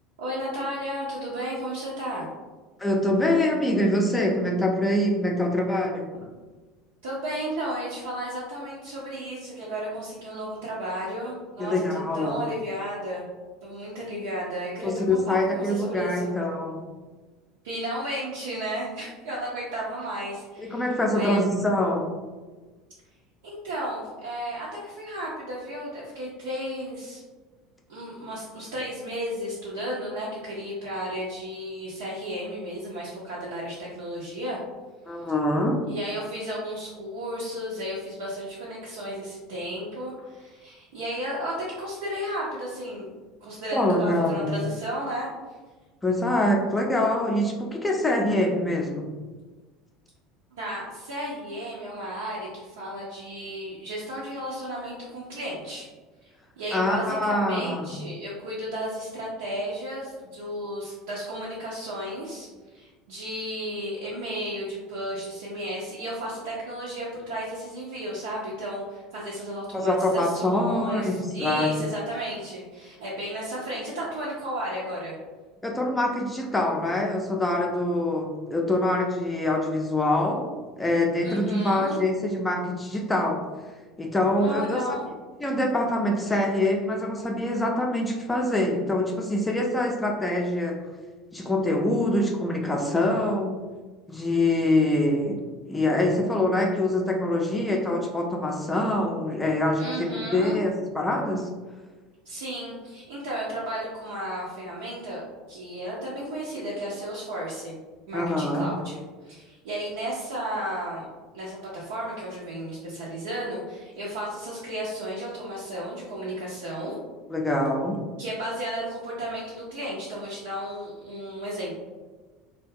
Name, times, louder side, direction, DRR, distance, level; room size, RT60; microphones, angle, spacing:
voice 1, 0.2-2.3 7.0-13.3 13.6-16.3 17.6-21.4 23.4-27.2 27.9-34.6 35.9-43.1 43.4-45.3 50.5-55.9 56.6-62.5 62.7-75.2 81.2-82.0 84.4-85.1 99.8-100.6 102.2-107.8 108.1-111.1 111.3-117.0 118.2-121.7, equal, 65° right, -7 dB, 0.5 m, -33 dB
voice 2, 2.8-6.1 11.6-12.4 14.8-16.9 20.6-22.2 35.1-35.8 43.7-44.5 46.0-49.1 56.7-58.0 69.7-71.7 75.6-83.4 84.0-84.8 85.4-90.8 91.3-93.5 94.1-95.4 95.7-100.1 100.3-101.5 108.1-108.8 117.3-118.0, left 1 dB, 10° left, 0 dB, 0.5 m, -25 dB
2.6 x 2.2 x 2.6 m, 1.3 s
figure-of-eight pair, 70°, 0 cm